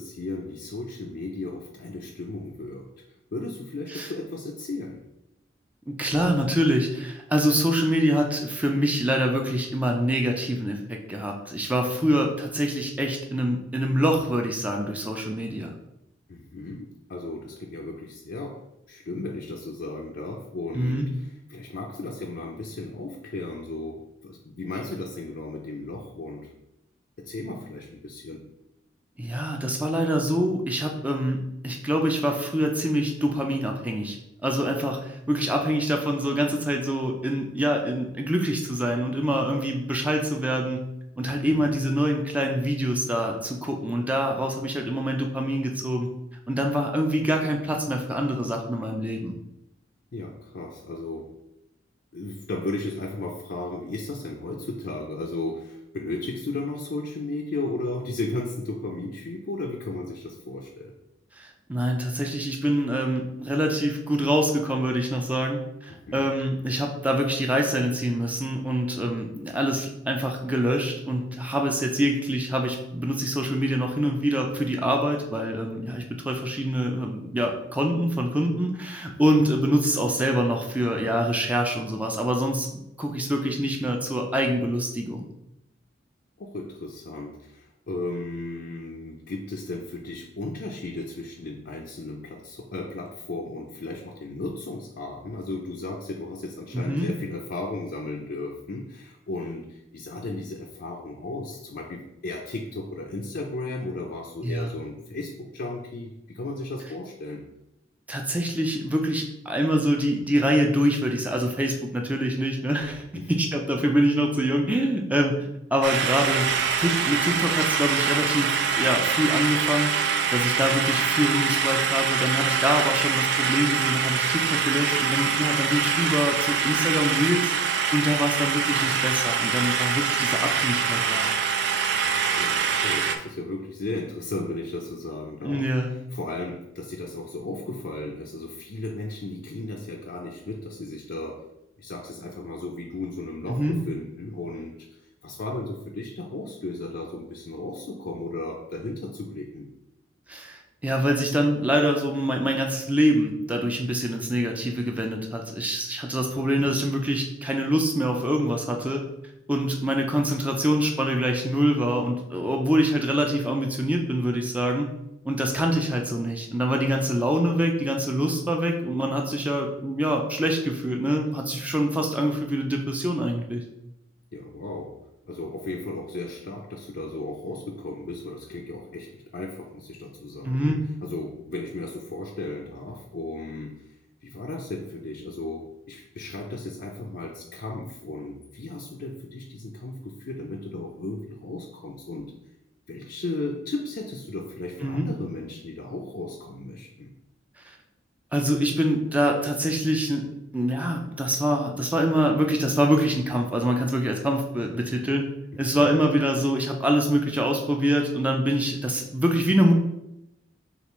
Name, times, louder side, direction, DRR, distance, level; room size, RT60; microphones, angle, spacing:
voice 1, 0.0-2.9 3.3-5.0 16.3-18.6 18.9-26.5 27.2-28.5 41.3-41.7 50.1-51.3 52.1-60.9 65.9-66.3 79.1-79.5 86.4-107.4 113.1-113.3 128.8-128.9 132.4-141.4 141.8-149.7 156.6-156.8 174.3-175.0 175.3-183.9 184.2-192.3 192.9-197.1 205.5-206.0, left 2 dB, 55° left, 0 dB, 0.5 m, -35 dB
voice 2, 5.9-10.8 11.1-15.7 20.7-21.1 29.2-31.4 31.6-34.2 34.4-40.8 41.2-46.1 46.5-49.4 61.4-85.3 96.7-97.1 104.4-104.7 108.1-115.4 115.7-119.9 120.3-127.5 127.9-131.3 135.4-135.9 143.5-143.8 150.3-159.0 159.5-164.9 165.2-173.6 180.4-180.8 194.8-195.1 198.3-200.3 200.5-205.3 205.6-209.7, equal, 10° right, 1 dB, 0.5 m, -25 dB
sound 1, 115.8-133.2, right 6 dB, 65° right, 0.4 m, -24 dB
6.6 x 2.5 x 3.1 m, 0.87 s
head